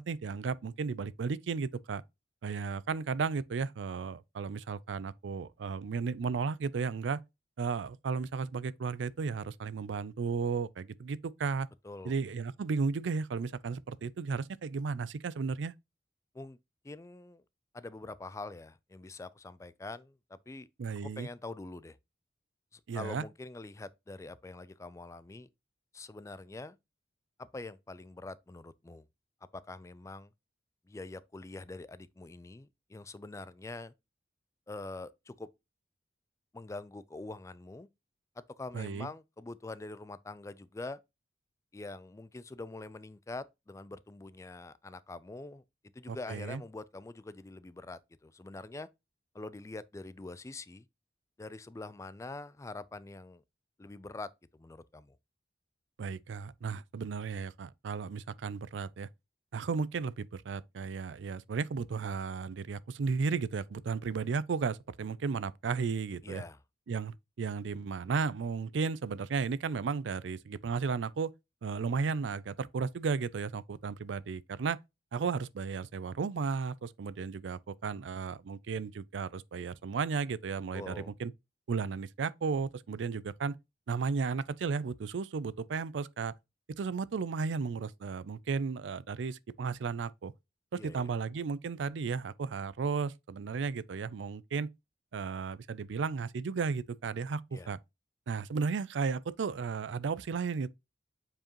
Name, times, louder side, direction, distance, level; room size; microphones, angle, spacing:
voice 1, 0.0-2.0 2.4-7.2 7.6-11.7 12.0-15.7 20.8-21.3 22.9-23.2 38.7-39.1 46.1-46.6 56.0-59.1 59.5-66.4 66.9-71.3 71.6-74.8 75.1-81.3 81.7-83.6 83.9-86.3 86.8-90.3 90.7-94.7 95.1-97.8 98.3-100.7, right 5 dB, 90° right, 0.4 m, -34 dB
voice 2, 16.8-17.4 17.7-20.7 21.0-22.0 22.7-25.5 25.9-26.8 27.4-29.0 29.5-30.3 30.9-33.9 34.7-35.5 36.5-37.9 38.6-41.0 41.7-45.6 45.9-48.9 49.3-50.8 51.4-53.4 53.8-55.2 66.2-66.6 80.7-81.1 90.8-91.1 97.5-97.7, left 2 dB, 15° left, 0.3 m, -44 dB
7.5 x 4.8 x 3.0 m
head